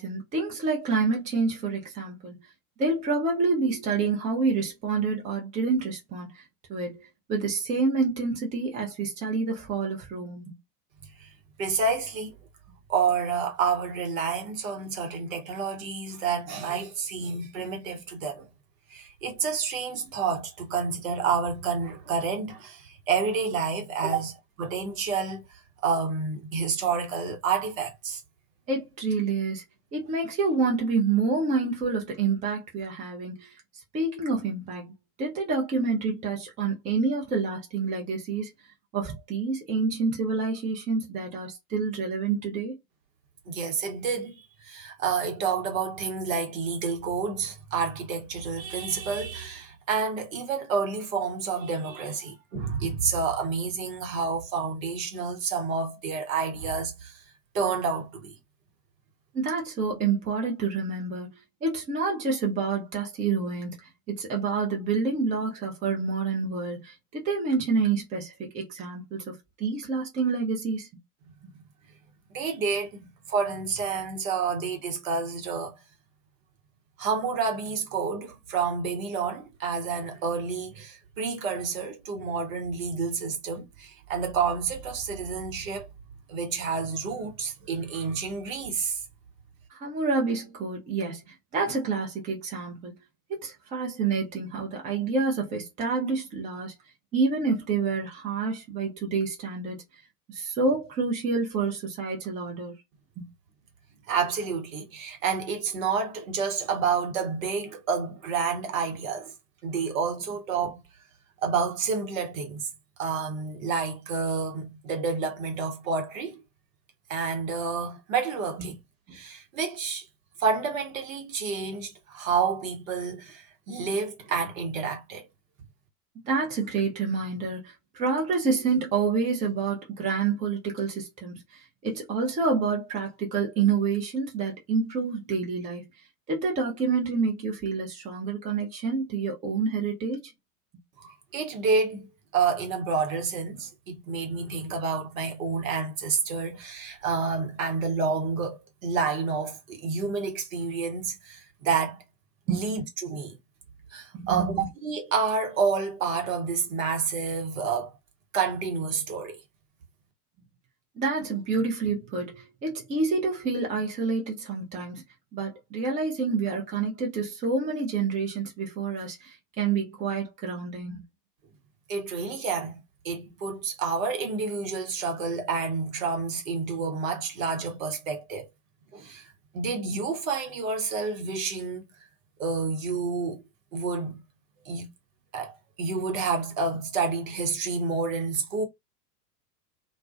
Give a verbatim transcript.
And things like climate change, for example, they'll probably be studying how we responded or didn't respond to it with the same intensity as we study the fall of Rome. Precisely, or uh, our reliance on certain technologies that might seem primitive to them. It's a strange thought to consider our con- current everyday life as potential um, historical artifacts. It really is. It makes you want to be more mindful of the impact we are having. Speaking of impact, did the documentary touch on any of the lasting legacies of these ancient civilizations that are still relevant today? Yes, it did. Uh, it talked about things like legal codes, architectural principle, and even early forms of democracy. It's uh, amazing how foundational some of their ideas turned out to be. That's so important to remember. It's not just about dusty ruins, it's about the building blocks of our modern world. Did they mention any specific examples of these lasting legacies? They did, for instance, uh, they discussed uh, Hammurabi's code from Babylon as an early precursor to modern legal system and the concept of citizenship which has roots in ancient Greece. Hammurabi's Code, yes, that's a classic example. It's fascinating how the ideas of established laws, even if they were harsh by today's standards, were so crucial for societal order. Absolutely. And it's not just about the big, uh, grand ideas. They also talked about simpler things um, like um, the development of pottery and uh, metalworking, which fundamentally changed how people lived and interacted. That's a great reminder. Progress isn't always about grand political systems, it's also about practical innovations that improve daily life. Did the documentary make you feel a stronger connection to your own heritage? It did, uh, in a broader sense. It made me think about my own ancestor um, and the long line of human experience that leads to me. Uh, we are all part of this massive, uh, continuous story. That's beautifully put. It's easy to feel isolated sometimes, but realizing we are connected to so many generations before us can be quite grounding. It really can. It puts our individual struggle and trumps into a much larger perspective. Did you find yourself wishing uh, you would you, uh, you would have uh, studied history more in school?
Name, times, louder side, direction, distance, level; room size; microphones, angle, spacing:
voice 1, 0.0-2.4 2.8-6.4 6.7-10.6 28.7-29.6 29.9-33.5 33.9-34.9 35.2-38.5 38.9-42.8 43.5-43.6 59.3-61.3 61.6-63.8 64.1-70.9 89.7-92.9 93.3-96.7 97.1-99.8 100.3-102.8 103.2-103.3 126.2-135.8 136.3-140.3 152.5-152.8 154.1-154.6 161.0-165.0 165.3-171.0, right 4 dB, 15° right, 0.6 m, -28 dB
voice 2, 11.6-12.3 12.9-18.5 18.9-25.5 25.8-28.2 43.5-57.2 57.5-58.3 72.3-73.0 73.3-75.8 77.0-85.9 86.3-89.0 104.1-109.3 109.6-110.8 111.4-112.7 113.0-116.4 117.1-118.7 119.1-120.0 120.4-125.3 141.0-142.1 142.3-152.0 152.5-153.4 153.9-157.9 158.3-159.4 171.9-172.8 173.0-178.5 178.9-181.8 182.4-183.4 183.7-184.2 184.6-184.9 185.3-188.7, right 5 dB, 55° right, 0.9 m, -29 dB
2.2 x 2.2 x 2.5 m
figure-of-eight pair, 95°, 47 cm